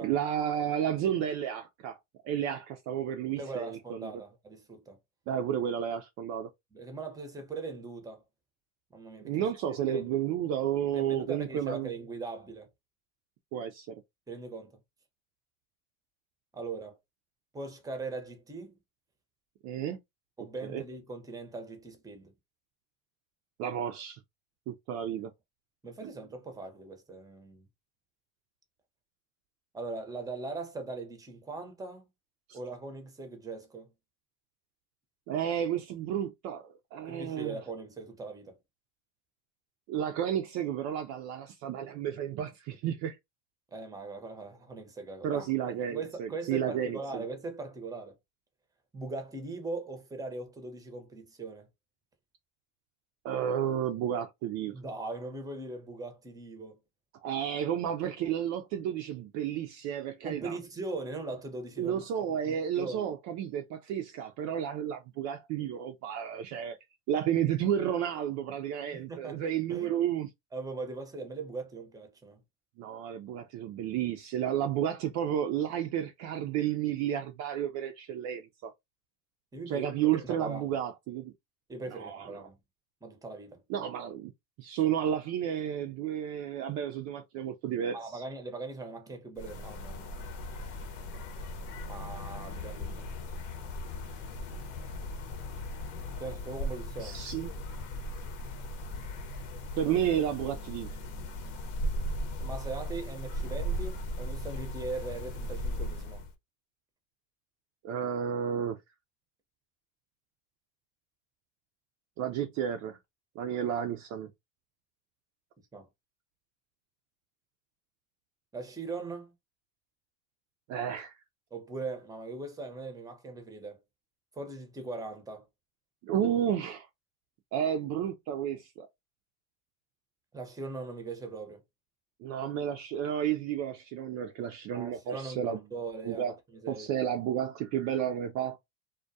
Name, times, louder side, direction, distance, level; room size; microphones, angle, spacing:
voice 1, 0.0-2.0 2.2-4.1 5.3-6.5 9.2-11.9 13.5-14.0 19.6-20.0 20.6-20.8 23.6-24.2 24.7-25.3 26.0-26.1 32.5-32.6 35.3-37.6 39.9-43.2 45.2-47.2 53.2-54.7 57.2-60.6 61.8-66.8 67.1-70.3 72.8-78.7 79.7-81.3 81.9-82.4 83.7-84.3 84.6-88.2 97.0-97.5 99.8-100.9 107.8-108.8 112.2-113.0 113.4-114.3 120.7-121.1 126.0-126.9 127.5-128.9 132.2-135.6 136.0-136.4 136.7-138.6, right 9 dB, 45° right, 0.4 m, -32 dB
voice 2, 3.4-5.0 6.7-8.2 8.9-9.5 9.9-10.1 10.9-12.7 14.3-14.8 16.5-17.0 17.5-18.8 20.4-22.3 25.8-27.7 29.7-32.1 32.5-33.9 37.1-38.6 43.7-48.1 48.9-51.7 54.7-56.8 60.2-62.0 62.4-63.1 68.9-69.4 69.7-69.9 70.5-72.4 79.5-80.7 81.7-82.6 83.0-83.6 87.9-90.2 91.9-93.0 96.2-97.2 99.8-100.0 102.4-106.2 115.7-115.9 118.5-119.3 121.5-123.8 124.4-125.5 130.3-131.6 134.7-136.3 136.6-136.9, right 3 dB, 10° right, 0.7 m, -40 dB
sound 1, 89.4-106.3, equal, 50° left, 0.8 m, -37 dB
2.2 x 2.2 x 2.6 m
supercardioid pair, 105°, 41 cm